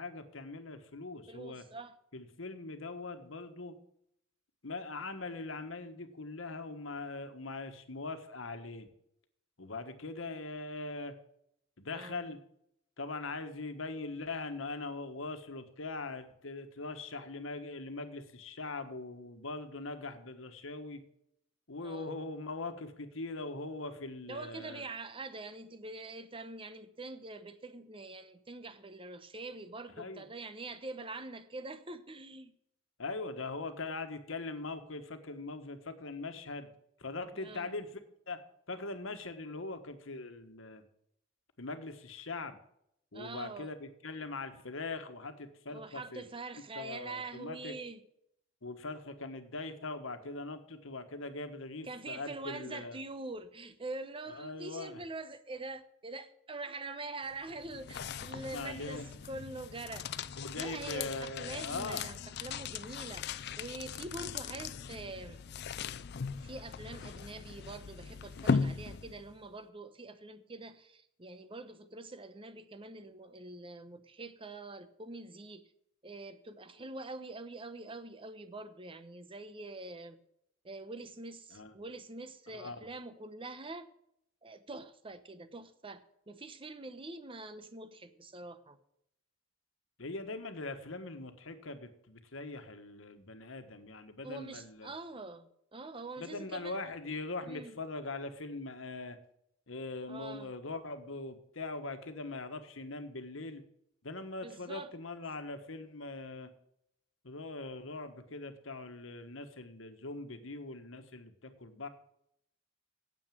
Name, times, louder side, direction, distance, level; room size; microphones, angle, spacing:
voice 1, 0.0-1.6 2.1-3.7 4.6-8.9 9.6-11.1 11.8-12.4 13.0-21.0 21.7-24.8 30.0-30.2 33.0-36.7 37.0-37.9 38.3-38.4 38.7-40.8 41.6-42.6 43.1-46.2 46.7-47.8 48.6-53.0 54.3-55.0 58.3-59.1 60.3-62.1 81.5-81.7 82.5-82.8 90.0-94.9 96.2-99.2 99.7-103.6 104.0-106.5 107.2-111.9, left 3 dB, 75° left, 1.4 m, -41 dB
voice 2, 1.3-1.9 11.9-12.2 21.8-22.1 24.3-32.5 37.3-37.7 43.1-43.7 45.7-48.0 51.8-60.1 60.6-65.4 66.4-75.6 76.0-80.2 80.6-83.9 84.4-88.8 94.2-96.8 97.5-97.7 100.1-100.5 104.4-104.9, right 2 dB, 25° right, 0.9 m, -45 dB
sound 1, 57.2-69.4, left 5 dB, 55° left, 0.5 m, -38 dB
9.3 x 8.4 x 7.6 m
head